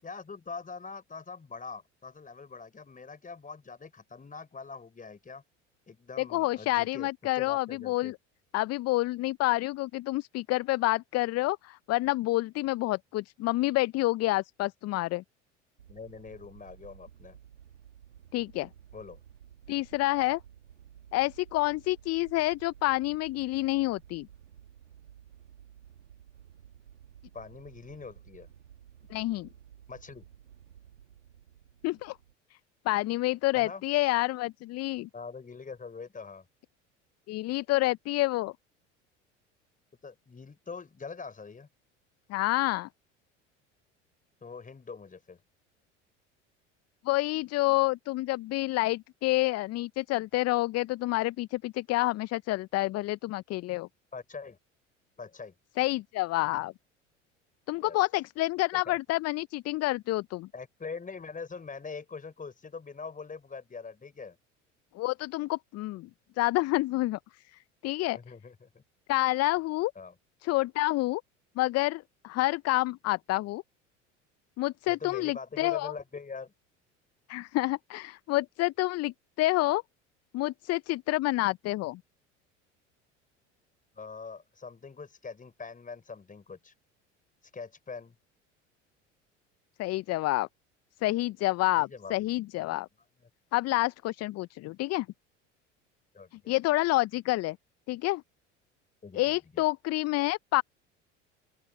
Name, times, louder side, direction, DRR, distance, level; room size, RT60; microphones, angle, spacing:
voice 1, 0.0-5.4 5.9-7.1 7.4-8.1 15.9-17.4 18.9-19.2 27.3-28.5 29.9-30.3 33.5-33.8 35.1-36.5 40.0-41.7 44.4-45.4 54.1-54.6 55.2-55.5 57.8-58.0 58.7-59.0 60.5-64.4 68.1-68.8 70.0-70.1 74.9-76.5 84.0-86.7 87.5-88.1 91.8-92.1 93.2-93.3 96.1-96.5 99.0-99.6, left 5 dB, 20° left, 6.0 m, -43 dB
voice 2, 6.2-8.2 8.5-15.2 18.3-18.7 19.7-20.4 21.1-24.3 29.1-29.5 31.8-32.2 32.9-35.1 37.3-38.5 42.3-42.9 47.0-53.9 55.8-56.7 57.7-60.5 64.9-66.1 66.4-67.2 67.8-68.2 69.1-69.9 70.4-71.2 71.6-73.6 74.6-75.9 77.3-79.8 80.3-82.0 89.8-90.5 91.0-92.9 93.5-95.1 96.5-97.6 97.9-98.2 99.1-100.6, left 19 dB, 45° left, 0.7 m, -28 dB
sound 1, 15.8-32.3, right 9 dB, 85° right, 2.2 m, -54 dB
open air
figure-of-eight pair, 70°, 36 cm